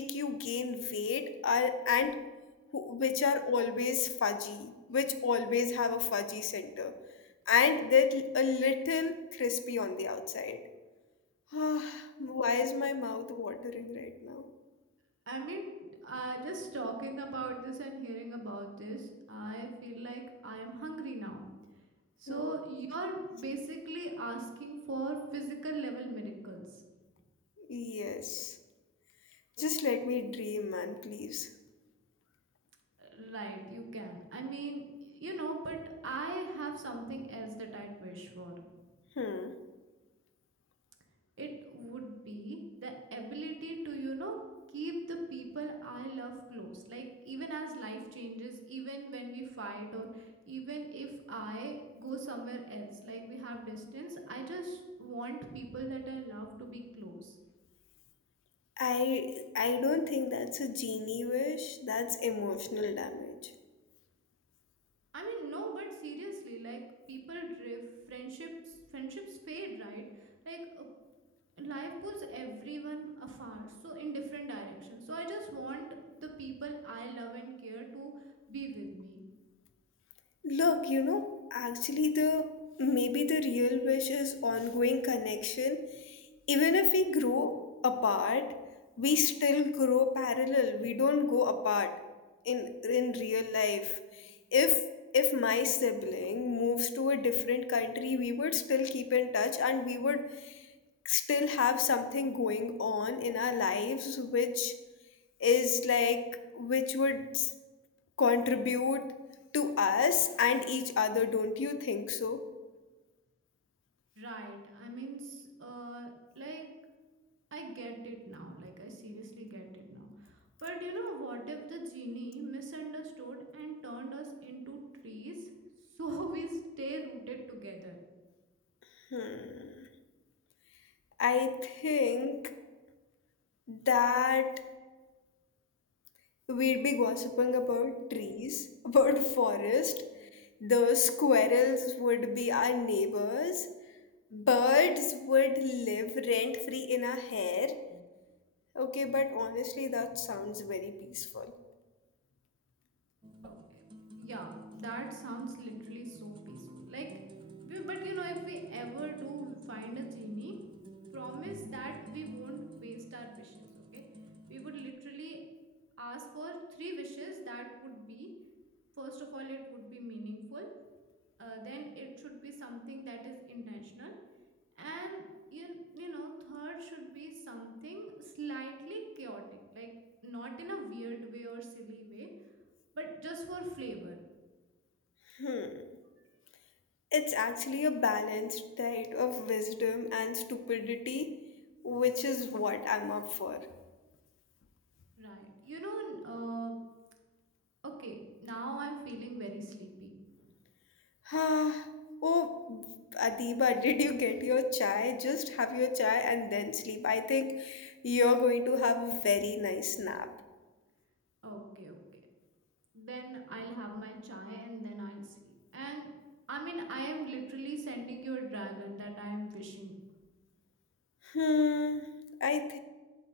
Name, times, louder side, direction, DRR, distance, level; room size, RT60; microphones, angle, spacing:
voice 1, 0.0-2.2 2.7-6.9 7.5-10.6 11.5-14.5 22.3-22.5 27.6-28.5 29.6-31.5 39.2-39.5 58.8-63.3 80.4-82.5 82.8-85.8 86.1-86.2 86.5-87.6 87.8-88.5 89.0-91.9 92.5-94.0 94.5-94.8 95.1-100.5 101.1-104.7 105.4-106.3 106.5-107.5 108.2-109.1 109.5-112.4 129.1-129.9 131.2-132.4 133.7-134.6 136.5-139.9 140.6-143.7 144.3-147.8 148.8-151.5 185.4-185.8 187.1-191.4 191.8-193.7 201.3-201.9 202.2-210.3 221.3-222.1 222.4-222.8, left 5 dB, 75° left, 11 dB, 0.5 m, -30 dB
voice 2, 15.3-15.7 16.0-21.5 22.2-26.7 33.0-38.6 41.4-44.4 44.7-57.4 65.1-66.8 67.1-67.8 68.1-70.0 70.4-70.9 71.6-78.1 78.5-79.2 114.2-116.7 117.5-120.3 120.6-125.5 126.0-128.0 134.6-134.8 138.2-138.3 147.9-148.0 153.4-153.8 154.2-157.1 157.6-160.5 161.1-164.0 164.5-165.4 166.0-168.3 169.0-170.7 171.4-174.1 174.8-175.2 175.5-179.4 179.7-179.9 180.2-182.3 182.9-184.2 195.2-196.8 197.8-200.5 211.4-212.0 212.9-216.1 216.5-219.9, right 2 dB, 75° right, 4 dB, 1.1 m, -41 dB
sound 1, 153.2-164.9, right 2 dB, 25° right, 0.4 m, -52 dB
11.0 x 3.9 x 4.3 m, 1.2 s
head